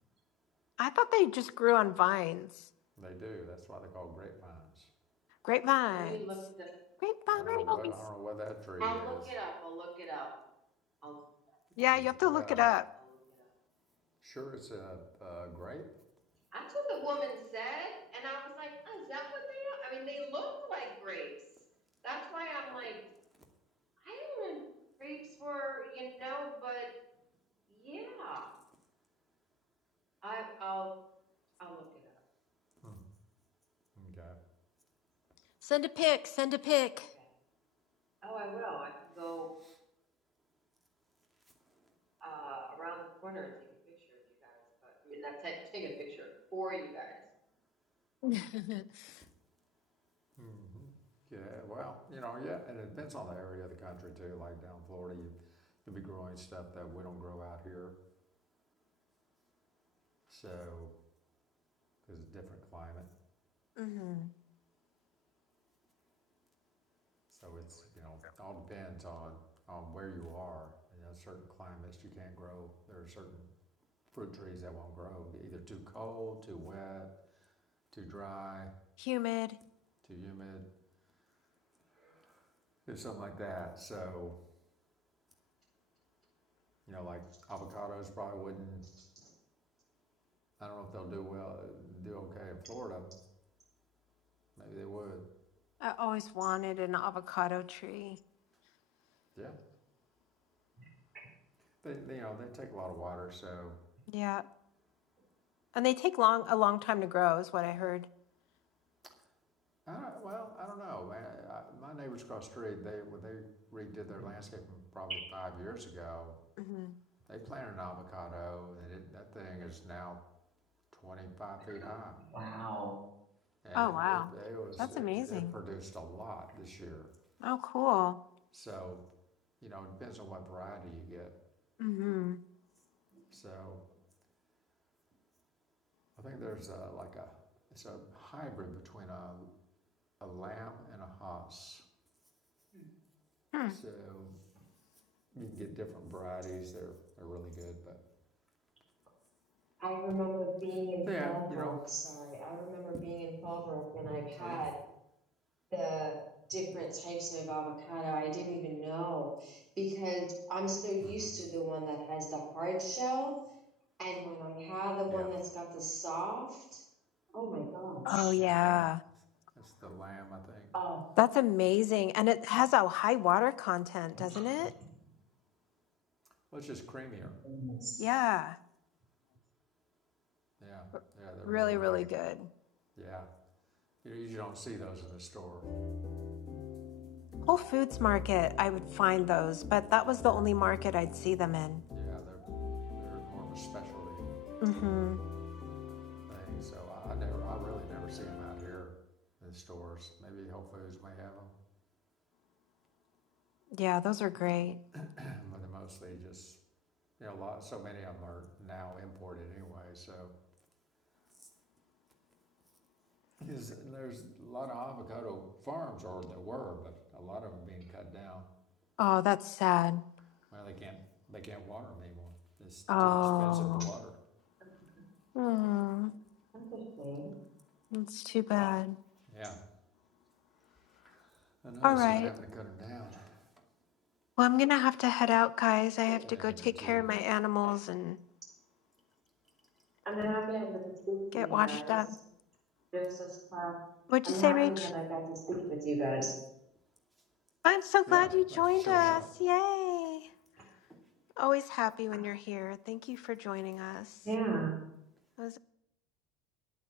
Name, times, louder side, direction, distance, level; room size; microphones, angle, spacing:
voice 1, 0.8-2.5 5.4-6.2 7.0-7.9 11.8-12.8 35.6-37.1 48.2-49.1 63.8-64.3 79.0-79.6 95.8-98.2 104.1-104.4 105.7-108.1 116.6-117.0 123.7-124.3 124.8-125.5 127.4-128.2 131.8-132.4 143.5-143.8 168.1-169.0 171.2-174.7 178.0-178.6 181.4-182.5 187.5-191.8 194.6-195.2 203.7-204.8 219.0-220.1 222.9-223.9 225.3-226.1 227.9-229.0 231.8-232.3 234.4-238.2 241.3-242.1 244.1-244.9 247.6-250.2 251.4-254.1 255.4-255.6, left 19 dB, 55° left, 0.3 m, -30 dB
voice 2, 3.0-4.9 7.3-9.2 11.9-12.6 14.2-15.8 32.8-33.0 34.0-34.4 39.2-39.3 39.6-39.8 50.4-50.9 51.3-57.9 60.3-60.9 62.1-63.0 67.3-69.4 69.7-73.4 74.1-77.1 77.9-78.7 80.1-80.6 82.0-82.4 82.9-84.4 86.9-88.8 90.6-93.2 94.6-95.3 99.4-99.5 101.8-103.7 109.0-109.1 109.9-113.4 113.7-116.3 117.3-120.2 120.9-122.2 123.6-127.1 128.5-129.0 129.6-131.3 133.3-133.8 136.2-137.4 137.7-139.5 140.2-141.8 143.7-144.4 145.3-148.0 151.1-151.8 154.4-154.7 161.0-161.3 165.1-165.3 168.3-168.8 169.6-170.7 176.5-177.3 180.6-180.9 181.1-182.0 183.0-183.3 184.0-185.6 190.0-190.2 191.9-192.4 192.9-194.2 196.3-198.9 199.4-201.5 204.9-206.6 207.2-210.3 211.4-211.5 213.4-218.4 220.5-221.0 221.3-222.3 222.6-224.1 229.3-229.6 231.0-233.6 236.2-237.0 248.1-249.3 250.9-251.0, right 1 dB, 10° right, 2.4 m, -46 dB
voice 3, 5.9-6.7 8.8-10.3 11.0-11.1 13.4-13.5 16.5-21.3 22.0-23.0 24.0-24.6 25.0-26.9 27.7-28.5 30.2-30.9 31.6-32.1 38.2-39.5 42.2-43.5 44.1-47.2 82.0-82.1 89.0-89.3 100.8-100.9 101.1-101.3 122.3-122.9 133.1-133.2 142.7-142.9 149.8-154.7 155.7-156.2 156.5-163.5 164.0-166.8 167.3-168.4 170.7-171.0 174.2-174.7 177.2-178.1 186.5-186.6 224.6-224.7 226.5-227.3 236.1-236.2 237.6-237.8 240.0-242.0 242.9-243.7 244.2-246.3 254.2-254.7, right 2 dB, 30° right, 4.3 m, -39 dB
sound 1, 185.6-198.8, left 5 dB, 35° left, 2.1 m, -43 dB
10.0 x 8.8 x 7.7 m
figure-of-eight pair, 65°, 0 cm